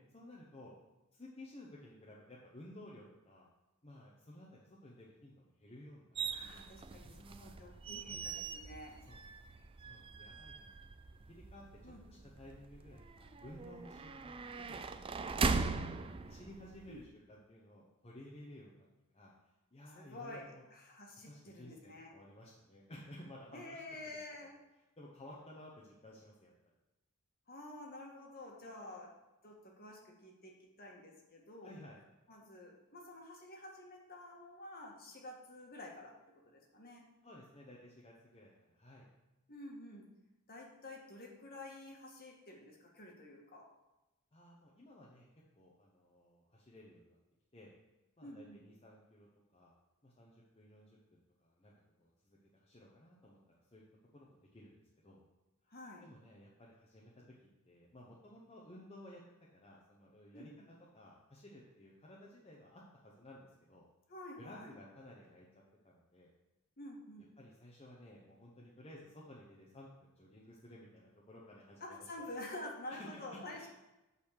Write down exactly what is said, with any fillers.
そうなると、通勤してた時に比べてやっぱ運動量とか、まあ、そのあたり外に出る頻度も減るようになる。確かにそうだと大きい変化ですね。そう。そうやばいな。切り替わってちょっとしたタイミングで運動の習慣、走り始める習慣っていうのを取り入れるようになってから、いやー、すごい。いろいろ走ってるん私の人ですね。生が変わりましたね。まだ半年とかですけど、ええ。でも変わったなって実感します、やっぱり。ああ、なるほど。じゃあ、ちょっと詳しく聞いていきたいんですけど、はいはい。まず、まあ、その走り始めたのはしがつぐらいからってことですかね？そうですね、だいたいしがつぐらいから、はい。うんうん。だいたいどれくらい走ってるんですか？距離というか。ああ、もう今はね、結構あの、走れるようになってきて、まあ、だいたいうんうん。に、さんキロとか、まあ、さんじゅっぷん、よんじゅっぷんとか長くこう続けて走ろうかなと思ったら、そういったところもできるんですけど、はい。でもね、やっぱり始めた時って、まあ、もともと運動はやってたから、その、うんやりうん。方とか、走るっていう体自体はあったはずなんですけど、ブランクはいはい。がかなり空いちゃってたので、うんうん。やっぱり最初はね、もう本当にとりあえず外に出てさんぷんジョギングするみたいなところから始めあ、さんぷん。たしなるほど。最初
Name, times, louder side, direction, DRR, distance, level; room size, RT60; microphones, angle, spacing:
voice 1, 0.1-0.7 1.1-3.5 3.8-6.2 6.5-6.7 7.0-8.2 9.1-9.2 9.8-10.9 11.3-14.4 14.7-18.9 19.1-19.3 19.7-20.7 21.2-23.8 24.4-24.5 25.0-26.5 31.6-32.0 37.2-39.1 44.3-45.3 45.6-47.2 47.5-47.7 48.2-49.7 50.0-51.7 52.0-53.4 53.7-53.8 54.1-54.7 55.0-55.2 56.0-57.1 57.6-59.2 59.5-60.5 60.9-63.8 64.4-66.3 67.4-72.3 72.9-73.7, left 1 dB, 25° left, -4 dB, 1.0 m, -55 dB
sound 1, 6.2-17.0, right 4 dB, 25° right, 0.3 m, -41 dB
voice 2, 6.3-9.0 11.8-12.0 16.9-17.0 19.9-22.1 23.5-24.5 27.5-29.1 29.4-30.5 30.8-31.8 32.3-36.1 36.4-37.0 39.5-40.0 40.5-43.6 48.2-48.6 55.7-56.1 60.3-60.7 64.1-64.7 66.8-67.3 71.8-73.7, left 1 dB, 45° left, -1 dB, 1.7 m, -49 dB
8.8 x 4.2 x 6.4 m, 1.0 s
head